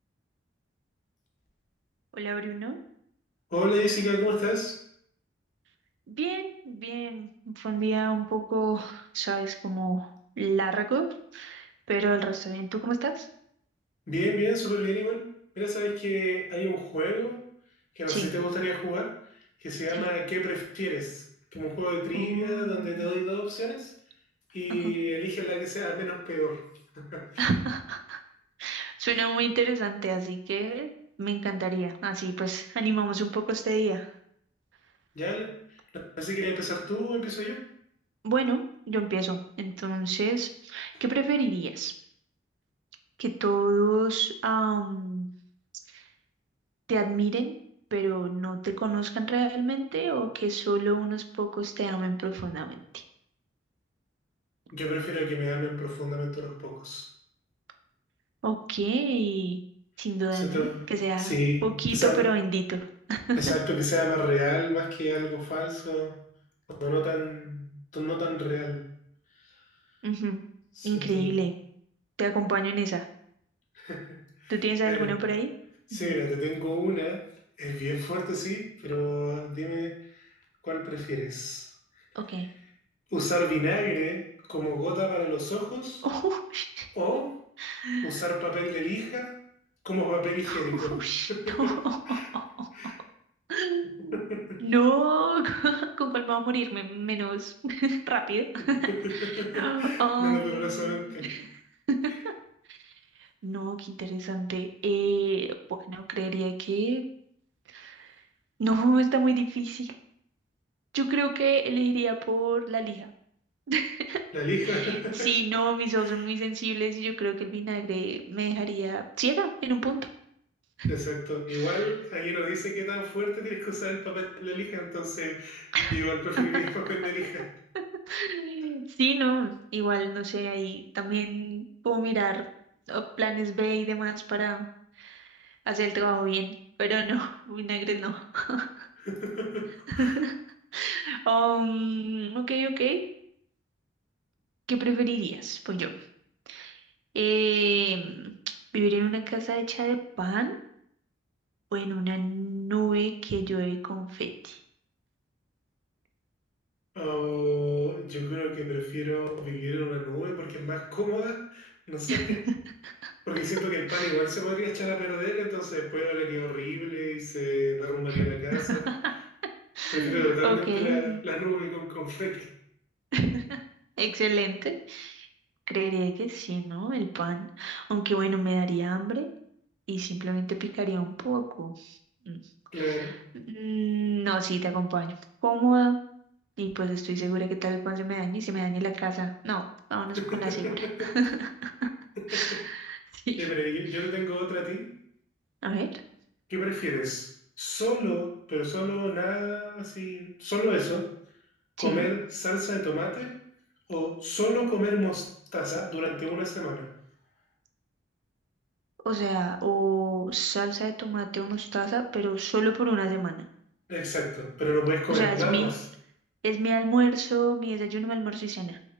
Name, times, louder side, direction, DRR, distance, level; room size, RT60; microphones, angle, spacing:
voice 1, 2.1-2.8 6.1-10.1 10.4-11.1 11.3-13.3 18.1-18.3 19.9-20.1 22.1-23.1 24.7-25.0 27.4-28.2 28.6-30.9 31.2-34.1 38.2-41.9 43.2-45.3 45.9-46.0 46.9-47.6 47.9-53.0 58.4-59.6 60.0-61.3 61.6-63.5 70.0-70.4 70.8-71.5 72.2-73.1 74.5-75.5 75.9-76.1 82.1-82.5 86.0-86.9 87.6-88.2 90.4-92.9 93.5-94.2 94.6-101.6 101.9-102.3 102.7-102.8 103.4-105.6 105.9-107.0 107.7-108.1 108.6-109.9 110.9-113.1 113.7-114.2 114.6-120.0 120.8-120.9 121.5-121.9 125.7-126.0 126.4-126.6 128.1-132.5 132.9-134.7 135.0-135.3 135.7-138.9 139.9-140.3 140.7-143.0 144.7-146.0 146.5-146.8 147.1-148.3 148.7-150.6 151.7-154.6 162.1-162.6 162.8-163.1 163.9-164.2 168.1-169.2 169.8-171.2 173.1-173.6 174.0-175.3 175.7-179.3 179.9-182.0 182.3-182.4 182.7-185.1 185.4-186.0 186.6-189.6 189.9-191.9 192.3-193.0 193.3-193.5 193.9-194.1 195.6-196.0 201.8-202.1 209.1-213.4 215.1-215.7 216.4-218.8, right 4 dB, 85° right, 8 dB, 0.3 m, -28 dB
voice 2, 3.5-4.7 14.1-15.2 15.6-17.4 18.0-19.1 19.6-21.2 21.5-23.9 24.5-26.6 26.9-27.5 35.2-35.5 36.2-37.6 54.7-57.1 60.4-60.8 61.2-61.6 61.9-62.2 63.4-66.2 66.8-68.8 70.8-71.3 73.8-74.5 74.9-75.1 75.9-77.2 77.6-79.9 80.6-81.7 83.1-84.2 84.5-86.0 86.9-87.3 88.0-89.3 89.8-90.9 91.3-91.7 92.1-92.3 92.7-93.0 94.1-94.6 99.2-101.3 114.3-115.3 120.9-127.4 139.1-139.7 139.9-140.1 157.0-162.2 163.3-168.8 169.9-172.5 182.7-183.1 190.2-191.1 192.3-192.4 193.4-194.9 196.5-197.3 197.6-201.0 201.8-203.3 203.9-205.2 205.5-206.9 213.9-215.7, equal, 45° left, 0 dB, 0.6 m, -30 dB
3.0 x 2.8 x 2.9 m, 0.67 s
head